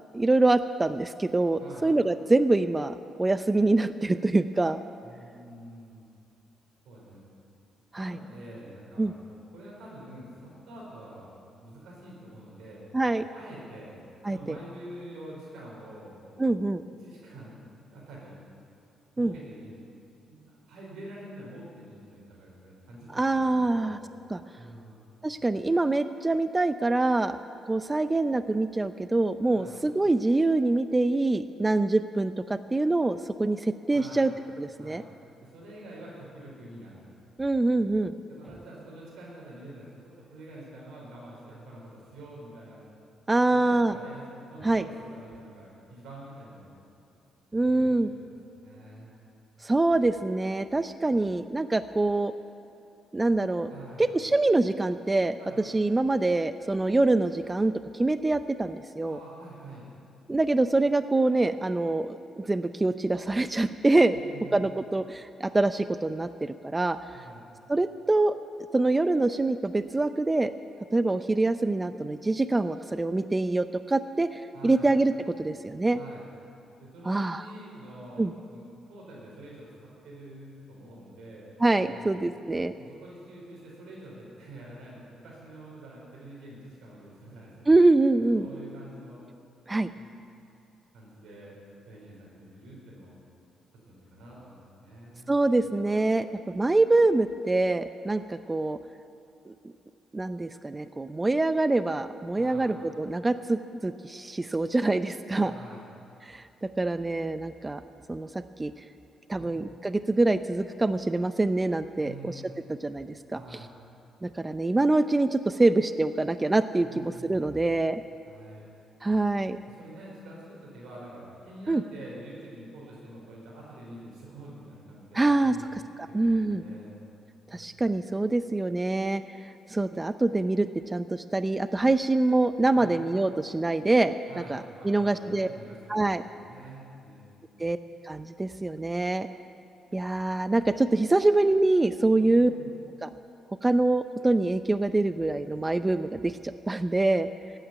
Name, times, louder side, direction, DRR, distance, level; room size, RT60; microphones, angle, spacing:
voice 1, 0.1-4.8 7.9-8.2 9.0-9.1 12.9-13.2 14.2-14.6 16.4-16.8 19.2-19.3 23.1-24.0 24.3-24.4 25.2-27.4 27.7-34.3 34.6-35.0 37.4-38.1 43.3-44.0 44.6-44.8 47.5-48.1 49.6-52.3 53.1-53.7 54.0-55.4 55.7-59.2 60.3-64.2 64.5-67.0 67.7-68.3 68.7-70.5 70.9-76.0 77.1-77.4 78.2-78.3 81.6-82.7 87.7-88.5 89.7-89.9 95.3-98.8 99.5-99.6 100.1-105.5 106.2-107.8 108.1-108.7 109.3-112.3 112.8-113.4 114.2-118.0 119.0-119.6 121.7-121.8 125.2-125.6 126.1-126.6 127.5-135.5 135.9-136.2 137.6-137.8 138.0-139.3 139.9-142.5 143.0-143.1 143.6-147.3, right 2 dB, 20° right, 11 dB, 0.5 m, -25 dB
voice 2, 1.6-1.9 5.0-6.1 6.8-7.2 7.9-11.3 11.6-12.9 13.2-13.9 14.3-16.5 16.8-18.4 19.2-19.7 20.3-24.0 24.6-25.0 29.5-29.8 33.9-34.3 34.8-35.1 35.4-37.0 37.7-37.9 38.3-42.8 43.4-46.7 47.6-48.3 48.6-49.1 53.7-54.1 55.4-55.6 59.0-59.9 64.1-64.7 67.1-67.5 74.5-74.9 75.9-76.3 76.8-79.7 80.0-81.5 81.8-82.1 82.8-87.8 88.3-89.2 89.9-90.1 90.9-93.2 93.9-95.5 102.3-102.7 105.4-105.9 109.4-109.7 111.9-112.5 113.3-113.7 116.8-117.6 118.2-118.7 119.7-125.9 126.2-126.9 127.5-127.7 132.7-133.0 134.3-136.0 136.3-137.3 142.1-142.7, right 1 dB, 80° right, -5 dB, 4.8 m, -46 dB
15.0 x 9.0 x 9.5 m, 2.5 s
cardioid pair, 90°, 0 cm